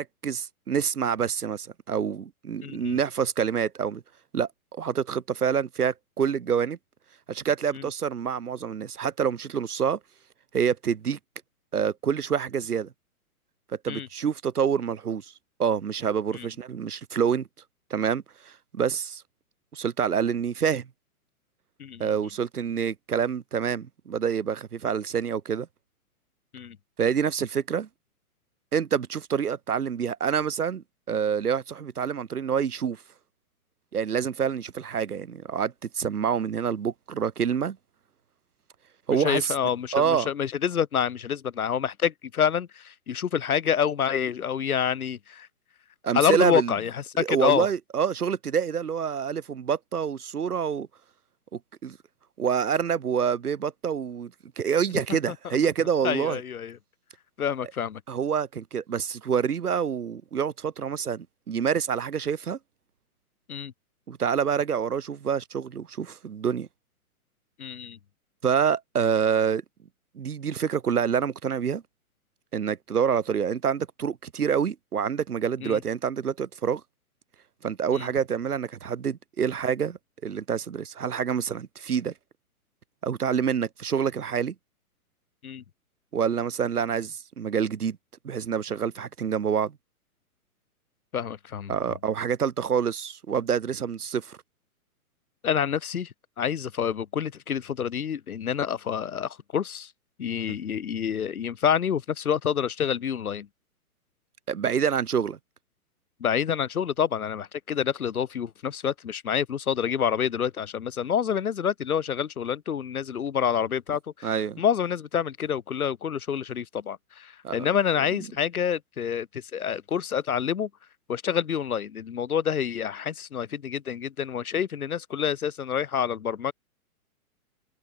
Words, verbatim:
نركز نسمع بس مثلا او م- نحفظ كلمات او لا، وحاطط خطة فعلا فيها كل الجوانب. عشان كده تلاقيها م- بتأثر مع معظم الناس، حتى لو مشيت لنصها هي بتديك آه، كل شوية حاجة زيادة، فانت م- بتشوف تطور ملحوظ. اه مش هبقى م- بروفيشنال، مش فلوينت تمام، بس وصلت على الأقل اني فاهم. آه م- وصلت ان الكلام تمام، بدأ يبقى خفيف على لساني او كده. م- فهي دي نفس الفكرة، انت بتشوف طريقة تتعلم بيها. انا مثلا آه ليا واحد صاحبي بيتعلم عن طريق ان هو يشوف، يعني لازم فعلا يشوف الحاجة. يعني لو قعدت تسمعه من هنا لبكرة كلمة هو مش هيف حاسس اه مش مش اه مش هتثبت معاه مش هتثبت معاه هو محتاج فعلا يشوف الحاجة او مع او يعني على ارض امثلة الواقع بال يحسها كده اه والله اه شغل ابتدائي ده اللي هو الف ومبطة والصورة و... و... وارنب وبيبطة و... ك- هي كده هي كده ايوه والله. ايوه ايوه فاهمك فاهمك هو كان كده، بس توريه بقى و... ويقعد فترة مثلا يمارس على حاجة شايفها، امم وتعالى بقى راجع وراه، شوف بقى الشغل وشوف الدنيا. امم ف آه، دي دي الفكرة كلها اللي انا مقتنع بيها، انك تدور على طريقة. انت عندك طرق كتير قوي وعندك مجالات امم دلوقتي، يعني انت عندك دلوقتي وقت فراغ. فانت اول حاجة هتعملها انك هتحدد ايه الحاجة اللي انت عايز تدرسها. هل حاجة مثلا تفيدك او تعلم منك في شغلك الحالي، امم ولا مثلا لا انا عايز مجال جديد بحيث ان انا بشغال في حاجتين جنب بعض، فاهمك فاهمك آه، او فاهمك حاجة تالتة خالص وابدا ادرسها من الصفر. انا عن نفسي عايز أف... بكل تفكيري الفتره دي ان انا أف... اخد كورس ي... ي... ي- ينفعني وفي نفس الوقت اقدر اشتغل بيه اونلاين بعيدا عن شغلك. بعيدا عن شغلي. طبعا انا محتاج كده دخل اضافي وفي نفس الوقت مش معايا فلوس اقدر اجيب عربيه دلوقتي، عشان مثلا معظم الناس دلوقتي اللي هو شغال شغلانته ونازل اوبر على العربيه بتاعته. ايوه. معظم الناس بتعمل كده وكلها وكله شغل شريف طبعا. آه، انما انا عايز حاجه ت... تس... كورس اتعلمه واشتغل بيه اونلاين. الموضوع ده هي حاسس انه هيفيدني جدا جدا، وشايف ان الناس كلها اساسا رايحه على البرمجه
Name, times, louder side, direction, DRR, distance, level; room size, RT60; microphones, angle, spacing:
voice 1, 0.0-4.0 4.3-4.5 4.8-6.8 7.3-10.0 10.5-11.2 11.7-12.9 13.8-15.3 15.6-17.5 17.9-19.2 19.7-20.9 22.0-25.7 27.0-27.9 28.7-33.0 33.9-37.8 39.1-39.5 39.9-40.3 46.0-46.7 47.2-50.9 51.8-52.0 52.4-56.4 58.1-62.6 64.1-66.7 68.4-69.6 70.2-71.8 72.5-76.8 77.6-82.1 83.0-84.5 86.1-88.0 88.2-89.8 91.7-94.4 104.5-105.4 114.2-114.6 117.4-117.7, right 7 dB, 90° right, 5.6 m, -27 dB
voice 2, 2.6-3.0 7.7-7.9 13.9-14.1 16.3-16.5 21.8-22.1 26.5-26.8 39.2-45.5 46.1-47.7 56.0-56.8 57.4-58.0 63.5-63.7 67.6-68.0 75.6-75.8 77.9-78.1 85.4-85.6 91.1-91.7 95.4-99.9 100.2-103.5 106.2-114.3 114.6-120.7 121.1-126.5, left 8 dB, 75° left, 6.6 m, -27 dB
open air
hypercardioid pair, 170°, 44 cm